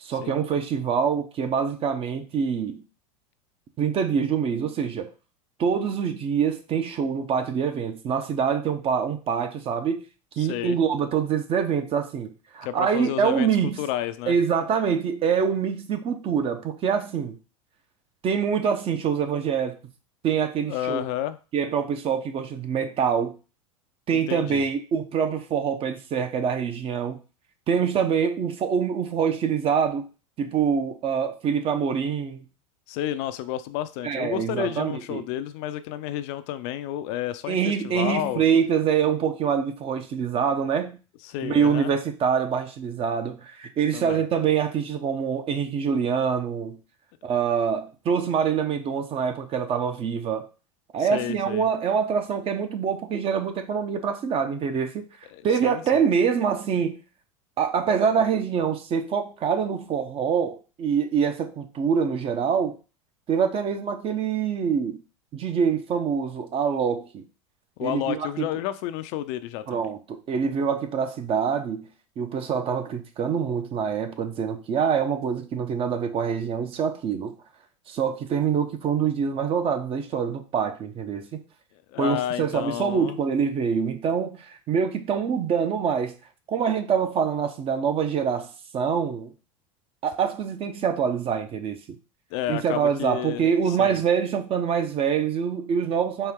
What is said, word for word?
Só que é um Sim. festival que é basicamente trinta dias do mês, ou seja, todos os dias tem show no pátio de eventos. Na cidade tem um, pá- um pátio, sabe? Que Sei. engloba todos esses eventos, assim. Que é pra fazer Aí os é um eventos mix, culturais, né? exatamente, é um mix de cultura, porque assim, tem muito assim, shows evangélicos, tem aquele show Aham, que é para o pessoal que gosta de metal, tem entendi. também o próprio forró pé de serra, que é da região. Temos também o, fo- o, o forró estilizado, tipo ah, Felipe Amorim. Sei, nossa, eu gosto bastante. Eu É, gostaria de ir num show exatamente. deles, mas aqui na minha região também, ou é só em Henri, Henri festival. Freitas é um pouquinho ali de forró estilizado, né? Sei, Meio aham, universitário, barra estilizado. Eles trazem também. também artistas como Henrique e Juliano, ah, trouxe Marília Mendonça na época que ela estava viva. Aí, assim, Sei, é sei. uma, é uma atração que é muito boa porque gera muita economia para a cidade, entendeu? É, Teve sim, até sim. mesmo, assim, a- apesar da região ser focada no forró e, e essa cultura no geral, teve até mesmo aquele D J famoso, Alok. O Ele veio Alok, eu já, aqui, eu já fui num show dele já também. pronto, ele veio aqui para a cidade e o pessoal estava criticando muito na época, dizendo que ah, é uma coisa que não tem nada a ver com a região, isso ou aquilo. Só que terminou que foi um dos dias mais lotados da história do pátio, entendeu? Foi um Ah, sucesso absoluto então. quando ele veio. Então, meio que estão mudando mais. Como a gente estava falando assim da nova geração, a- as coisas têm que se atualizar, entendeu? É, Tem que se acaba atualizar, que. porque os mais Sim. velhos estão ficando mais velhos e, o- e os novos estão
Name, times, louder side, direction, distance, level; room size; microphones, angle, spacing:
voice 1, 0.0-2.8 3.8-5.1 5.6-10.1 10.4-13.8 14.3-17.4 18.2-19.8 20.2-21.1 21.5-23.4 24.1-27.2 27.7-30.1 30.4-32.4 34.0-35.3 37.5-41.0 41.4-46.8 47.2-50.5 50.9-55.0 55.4-57.0 57.6-62.8 63.3-65.0 65.3-67.2 67.8-68.5 69.7-71.9 72.2-77.3 77.9-81.4 82.0-86.1 86.5-88.5 88.7-89.3 90.0-92.0 92.5-96.3, right 7 dB, 35° right, 0.7 m, -25 dB
voice 2, 10.4-10.8 12.6-13.5 13.8-14.4 20.7-21.4 24.1-24.6 32.9-38.4 41.2-41.9 43.9-44.2 51.0-51.7 55.3-56.0 67.8-69.9 81.9-83.2 92.3-94.0, left 12 dB, 60° left, 0.5 m, -31 dB
4.4 x 2.8 x 3.6 m
hypercardioid pair, 105°, 17 cm